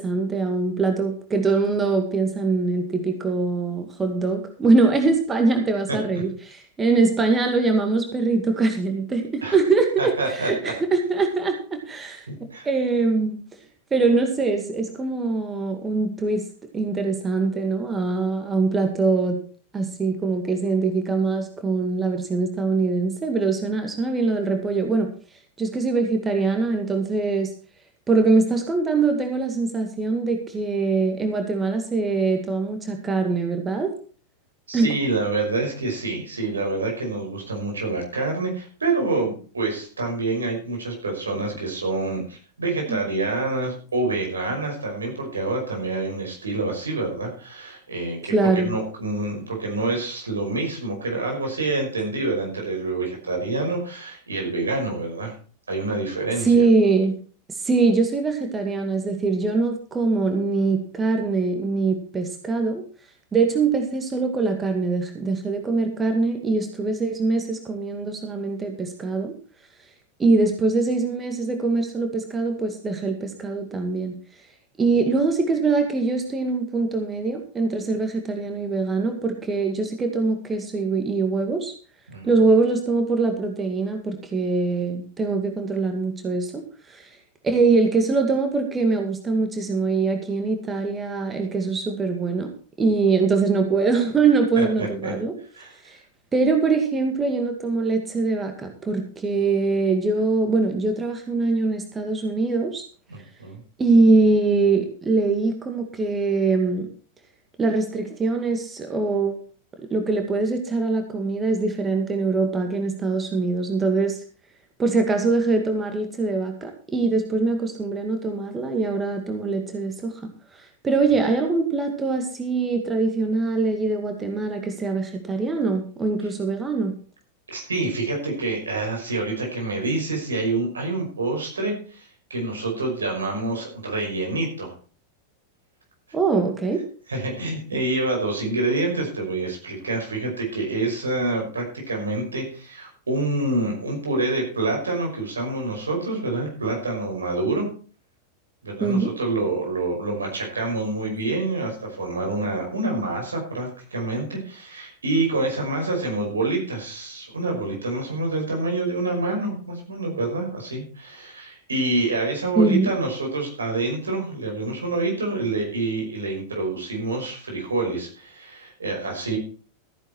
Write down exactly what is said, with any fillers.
interesante a un plato que todo el mundo piensa en el típico hot dog. Bueno, en España te vas a reír. En España lo llamamos perrito caliente. Em, pero no sé, es, es como un twist interesante, ¿no? A, a un plato así como que se identifica más con la versión estadounidense, pero suena, suena bien lo del repollo. Bueno, yo es que soy vegetariana, entonces, por lo que me estás contando, tengo la sensación de que en Guatemala se toma mucha carne, ¿verdad? Sí, la verdad es que sí, sí, la verdad que nos gusta mucho la carne, pero pues también hay muchas personas que son vegetarianas o veganas también, porque ahora también hay un estilo así, ¿verdad? Eh, que porque Claro. no, mm, porque no es lo mismo, que era algo así entendido, ¿verdad? Entre el vegetariano y el vegano, ¿verdad? Hay una diferencia. Sí, sí, yo soy vegetariana, es decir, yo no como ni carne ni pescado. De hecho, empecé solo con la carne, dej- dejé de comer carne y estuve seis meses comiendo solamente pescado. Y después de seis meses de comer solo pescado, pues dejé el pescado también. Y luego sí que es verdad que yo estoy en un punto medio entre ser vegetariano y vegano, porque yo sí que tomo queso y, hue- y huevos. Los Mm. huevos los tomo por la proteína porque tengo que controlar mucho eso. Eh, y el queso lo tomo porque me gusta muchísimo y aquí en Italia el queso es súper bueno y entonces no puedo, no puedo no tomarlo. Pero, por ejemplo, yo no tomo leche de vaca porque yo, bueno, yo trabajé un año en Estados Unidos Ujú. y leí como que mm, las restricciones o lo que le puedes echar a la comida es diferente en Europa que en Estados Unidos. Entonces, por si acaso dejé de tomar leche de vaca y después me acostumbré a no tomarla y ahora tomo leche de soja. Pero oye, ¿hay algún plato así tradicional de allí de Guatemala que sea vegetariano o incluso vegano? Sí, fíjate que, ah, sí, ahorita que me dices, sí hay un, hay un postre que nosotros llamamos rellenito. Oh, ok. Y lleva dos ingredientes, te voy a explicar. Fíjate que es ah, prácticamente un, un puré de plátano que usamos nosotros, ¿verdad? El plátano maduro, ¿verdad? Ujú. Nosotros lo, lo, lo machacamos muy bien hasta formar una, una masa prácticamente. Y con esa masa hacemos bolitas, unas bolitas más o menos del tamaño de una mano, más o menos, ¿verdad? Así. Y a esa bolita Ujú. nosotros adentro le abrimos un hoyito y le, y- y le introducimos frijoles. Eh, así.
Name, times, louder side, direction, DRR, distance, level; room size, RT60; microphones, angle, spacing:
voice 1, 0.0-12.3 12.6-13.4 13.9-16.4 16.7-19.4 19.7-25.1 25.6-27.5 28.1-33.9 34.7-34.9 42.9-43.0 48.3-48.7 56.4-57.2 57.5-62.8 63.3-69.3 70.2-74.2 74.8-81.7 82.2-87.2 87.4-92.5 92.8-95.3 95.8-96.0 96.3-102.8 103.8-106.9 107.6-109.4 109.9-114.2 114.8-120.1 120.5-126.9 136.1-136.8 148.8-149.1 162.6-162.9, right 3 dB, 15° right, 5 dB, 2.1 m, -23 dB
voice 2, 10.0-10.7 12.3-12.7 34.7-55.3 55.7-56.6 82.1-82.3 94.5-95.1 95.5-95.7 103.1-103.6 127.5-134.7 137.1-147.7 148.6-169.4, right 2 dB, 75° right, 1 dB, 5.9 m, -27 dB
15.0 x 9.8 x 4.6 m, 0.40 s
figure-of-eight pair, 90°, 0 cm